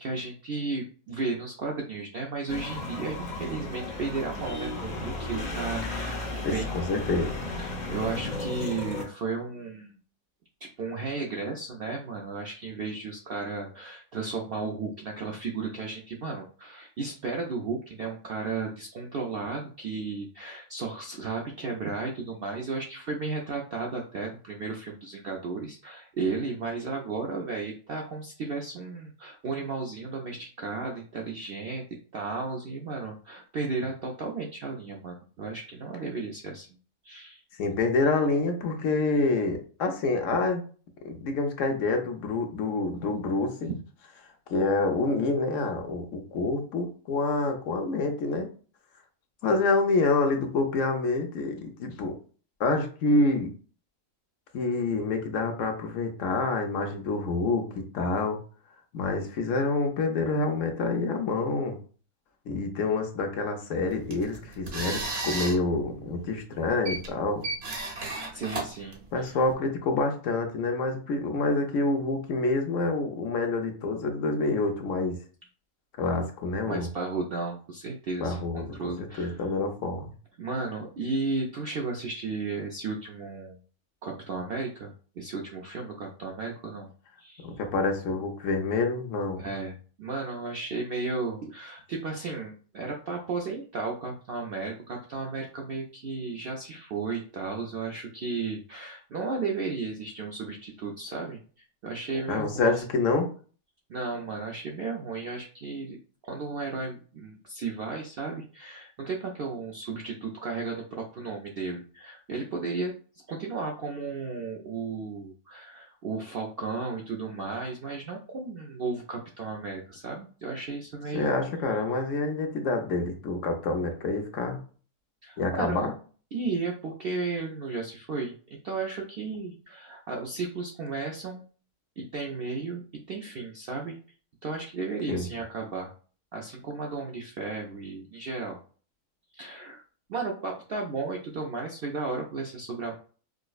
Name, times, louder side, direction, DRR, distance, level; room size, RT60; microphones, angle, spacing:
voice 1, 0.0-6.7 7.6-10.0 10.6-31.8 32.1-36.8 37.0-37.4 68.3-69.3 76.7-79.4 80.4-83.6 84.0-86.9 87.2-87.5 89.4-101.4 101.8-102.7 103.9-106.0 106.3-112.9 113.3-121.3 125.2-125.9 126.3-131.4 132.0-134.0 134.4-135.9 136.3-138.6 139.3-139.8 140.1-143.0, right 4 dB, 70° right, 0 dB, 0.5 m, -34 dB
sound 1, 2.5-9.0, left 2 dB, 40° left, 0.8 m, -34 dB
voice 2, 6.4-7.4 37.6-40.6 41.0-43.7 44.5-48.5 49.4-52.1 52.6-53.5 54.5-57.7 57.9-58.4 58.9-61.8 62.5-67.5 69.1-75.2 76.0-76.9 78.2-80.1 87.4-89.5 102.3-103.3 121.1-124.6 125.4-125.9 135.1-135.3, left 3 dB, 65° left, 4 dB, 1.0 m, -27 dB
sound 2, 63.9-69.5, right 2 dB, 50° right, 1.0 m, -35 dB
4.9 x 2.0 x 2.3 m, 0.40 s
omnidirectional pair, 1.5 m